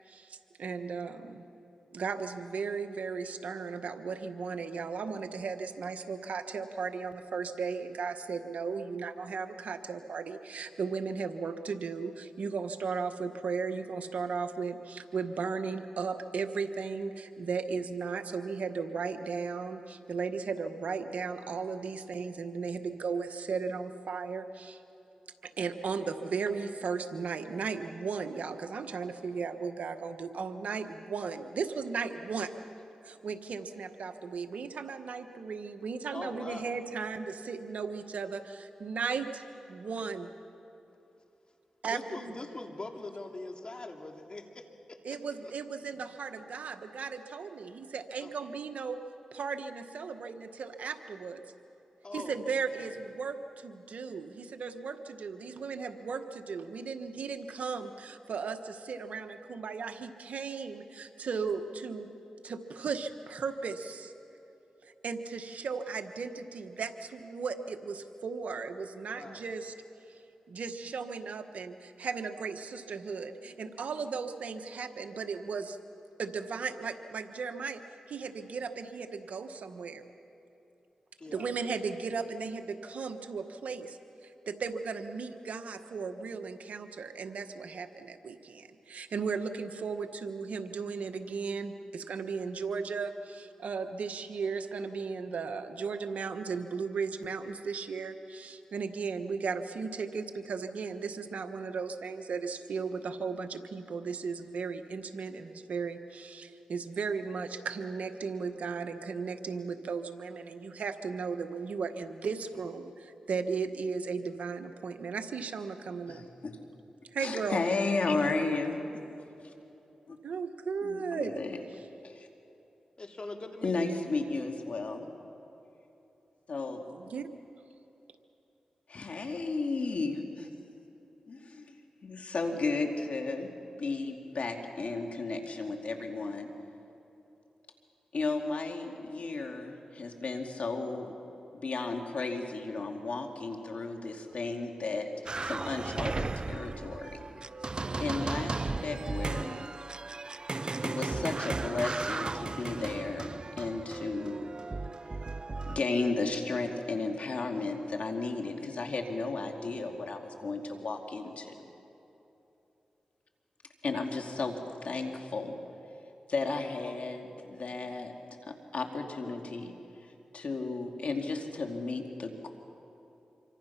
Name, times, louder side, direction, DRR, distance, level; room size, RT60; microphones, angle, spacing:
voice 1, 0.1-1.4 1.9-24.8 25.4-32.5 33.0-39.4 39.7-40.3 41.8-42.3 45.0-49.0 49.3-51.4 52.1-62.1 62.4-64.1 65.0-69.7 70.5-75.8 76.2-77.8 78.1-80.0 81.2-116.2 117.1-117.6 120.2-121.4 126.9-127.3, right 5 dB, 80° right, 8 dB, 1.2 m, -36 dB
voice 2, 36.1-36.7 41.9-45.5 45.8-46.0 48.2-48.3 52.0-52.9 69.1-69.4 81.2-81.5 117.3-117.5 123.0-123.9, left 2 dB, 40° left, 3 dB, 2.8 m, -43 dB
voice 3, 116.1-116.6 117.2-118.8 119.4-119.5 120.1-120.2 120.8-121.6 122.0-122.3 123.6-125.1 126.5-126.8 128.9-130.5 131.3-133.5 133.8-136.5 138.1-141.1 141.5-145.1 145.4-147.2 148.0-149.7 150.8-153.3 153.6-154.5 155.6-161.5 163.8-164.6 164.8-165.6 166.3-168.1 168.5-169.7 170.3-172.5, left 3 dB, 65° left, 3 dB, 2.5 m, -34 dB
sound 1, 145.3-155.8, right 3 dB, 40° right, 0.6 m, -35 dB
26.5 x 24.5 x 5.9 m, 2.9 s
cardioid pair, 45°, 2 cm